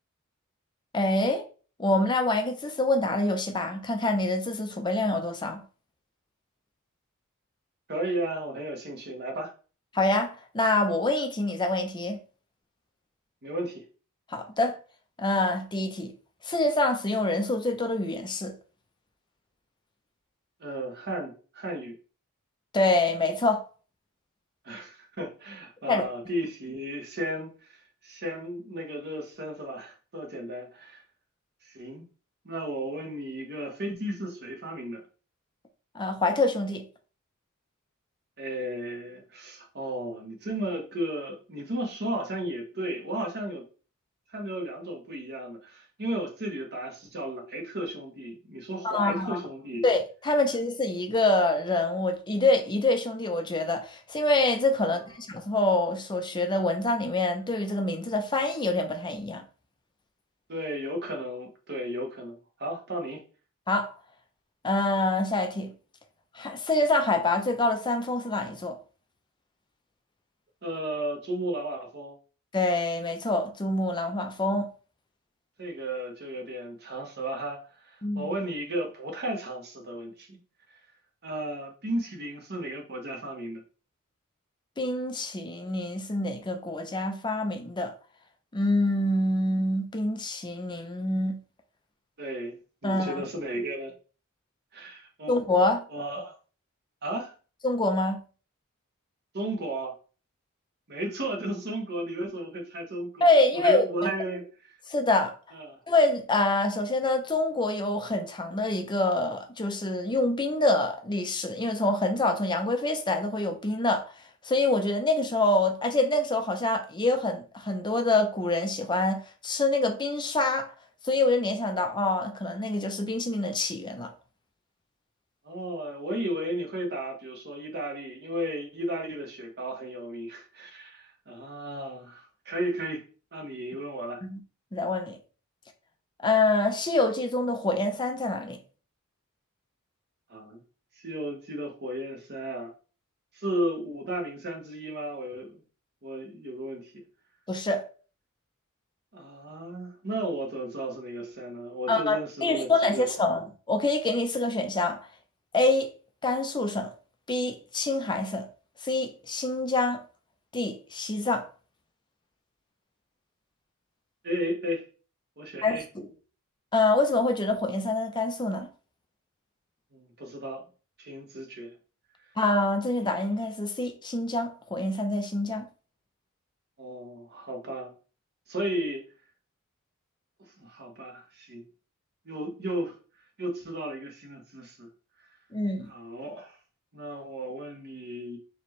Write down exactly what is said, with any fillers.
哎，我们来玩一个知识问答的游戏吧，看看你的知识储备量有多少。可以啊，我很有兴趣，来吧，好呀，那我问一题，你再问一题。没问题。好的，呃，第一题，世界上使用人数最多的语言是？呃，汉汉语，对，没错。看呃，第一题先先那个热身是吧？这么简单。行，那我问你一个，飞机是谁发明的？呃，怀特兄弟。诶，哦，你这么个，你这么说好像也对，我好像有看到有两种不一样的，因为我这里的答案是叫莱特兄弟，你说怀特兄弟，对，他们其实是一个人，我一对一对兄弟，我觉得是因为这可能跟小时候所学的文章里面对于这个名字的翻译有点不太一样。对，有可能，对，有可能。好，到你。好，嗯、下一题，海世界上海拔最高的山峰是哪一座？呃，珠穆朗玛峰对，没错，珠穆朗玛峰。这个就有点常识了哈。我嗯，问你一个不太常识的问题，呃，冰淇淋是哪个国家发明的？冰淇淋是哪个国家发明的？嗯，冰淇淋，对，你觉得嗯，是哪个呢？中我国，我啊，中国吗？中国，没错，就是中国。你为什么会猜中国？对，因我还为我还以为，是的，呃，因为啊、呃首先呢，中国有很长的一个就是用兵的历史，因为从很早从杨贵妃时代都会有兵的，所以我觉得那个时候，而且那个时候好像也有很很多的古人喜欢吃那个冰沙，所以我就联想到，哦，可能那个就是冰淇淋的起源了。哦，我以为你会答，比如说意大利，因为意大利的雪糕很有名。啊，可以可以，那你问我了。我再问你，嗯，《西游记》中的火焰山在哪里？啊，《西游记》的火焰山啊，是五大名山之一吗？我有我有个问题不是。啊，那我怎么知道是哪个山呢？我就认识可以那么说哪些几个省？我可以给你四个选项：A. 甘肃省，B. 青海省，C. 新疆，D. 西藏。，A A A，我选 甘 A，肃。嗯，为什么会觉得火焰山在甘肃呢？嗯，不知道，凭直觉。啊、正确答案应该是 C. 新疆，火焰山在新疆。哦，好吧，所以好吧，行，又又又知道了一个新的知识。嗯，好，那我问你，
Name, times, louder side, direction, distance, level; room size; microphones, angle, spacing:
voice 1, 0.9-1.4 1.8-5.6 9.9-12.2 14.3-14.8 15.2-16.1 16.4-18.5 22.7-23.6 25.9-26.0 35.9-36.8 48.8-49.4 49.8-59.4 63.7-63.9 64.6-65.7 66.3-68.8 72.5-74.7 78.0-78.3 84.8-87.9 88.5-91.4 92.8-93.2 95.3-95.8 97.6-98.2 103.2-103.9 104.9-105.3 105.9-114.1 114.4-120.7 121.0-124.1 134.2-134.4 134.7-135.2 136.2-138.6 147.5-147.8 151.9-155.1 155.5-155.9 156.2-156.9 157.3-158.5 158.8-160.0 160.5-161.5 165.6-166.1 166.7-168.7 172.4-175.6 185.5-185.9, left 2 dB, 20° left, 0.6 m, -26 dB
voice 2, 7.9-9.5 13.4-13.8 20.6-22.0 24.6-31.0 31.6-32.0 32.4-35.0 38.4-43.7 44.3-49.9 54.8-55.0 60.5-63.2 70.6-72.2 75.6-80.4 80.7-80.8 81.2-83.6 92.2-92.6 92.8-93.9 94.7-95.4 95.9-96.3 97.0-97.3 99.3-99.9 100.9-103.3 103.5-104.8 105.5-105.8 125.4-133.0 133.3-134.2 140.3-140.6 141.0-142.7 143.3-145.6 146.0-146.9 149.1-153.3 164.2-164.8 165.4-165.8 169.9-170.6 171.0-171.7 176.8-177.9 178.5-179.0 180.5-181.7 182.2-183.0 183.4-184.9 185.2-185.3 185.9-186.6 186.9-188.4, right 1 dB, 50° right, 1.1 m, -34 dB
4.3 x 3.1 x 3.1 m
head